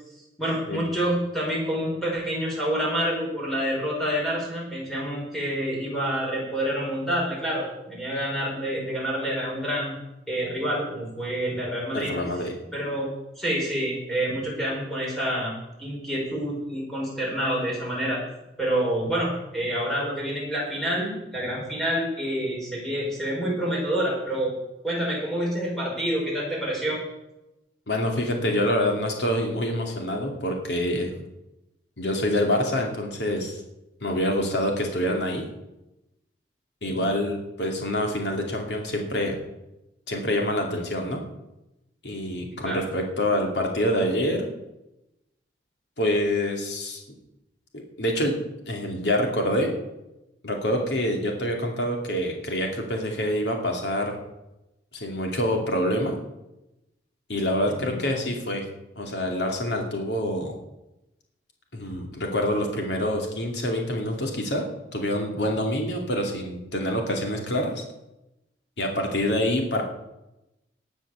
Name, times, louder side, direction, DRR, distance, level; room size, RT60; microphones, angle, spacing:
voice 1, 0.4-10.0 10.3-12.1 12.7-15.5 15.8-18.2 18.6-24.5 24.8-27.0 36.9-37.0 42.6-42.9 57.8-58.0, equal, ahead, -4 dB, 5.3 m, -27 dB
voice 2, 11.9-12.5 27.9-31.1 32.0-33.6 34.0-35.5 36.8-39.4 40.1-41.2 42.0-44.5 46.0-47.0 48.0-49.8 50.4-54.2 54.9-56.2 57.3-58.6 59.0-60.5 61.7-67.8 68.8-69.8, left 1 dB, 80° left, 2 dB, 2.6 m, -26 dB
19.0 x 6.3 x 6.9 m, 0.93 s
head